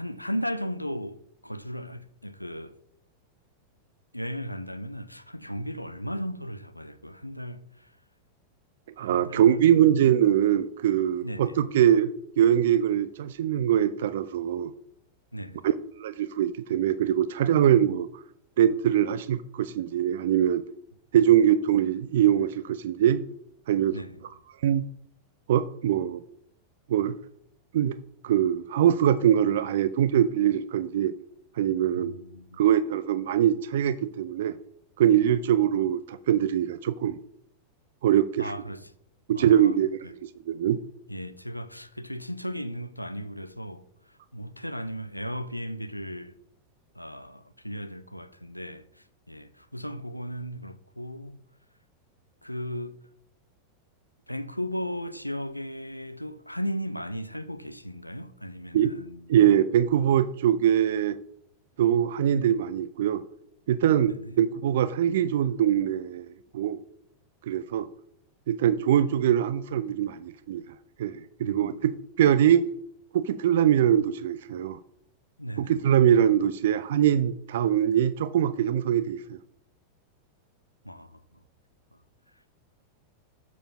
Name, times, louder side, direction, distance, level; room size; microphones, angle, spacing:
voice 1, 0.0-2.7 4.1-7.9 9.0-10.0 11.2-11.6 15.3-15.7 23.9-24.3 31.9-32.6 38.4-38.9 39.3-39.7 41.1-43.8 44.1-46.3 46.9-51.4 52.4-53.0 54.3-59.3 64.1-64.4 71.4-71.8 75.4-75.8 80.8-81.4, equal, 90° left, 0.5 m, -36 dB
voice 2, 9.0-14.7 15.6-15.7 16.0-18.2 18.6-20.6 21.1-23.2 23.7-24.0 24.6-24.8 25.5-26.2 26.9-27.2 27.7-28.0 28.2-31.1 31.6-32.1 32.6-34.6 35.0-37.2 38.0-38.5 39.3-40.8 58.7-58.9 59.3-61.2 61.8-63.2 63.7-66.8 67.4-67.9 68.5-70.6 71.0-71.9 72.2-72.7 73.1-74.8 75.6-79.4, right 10 dB, 60° right, 0.4 m, -23 dB
7.2 x 7.0 x 5.4 m
figure-of-eight pair, 90°, 0 cm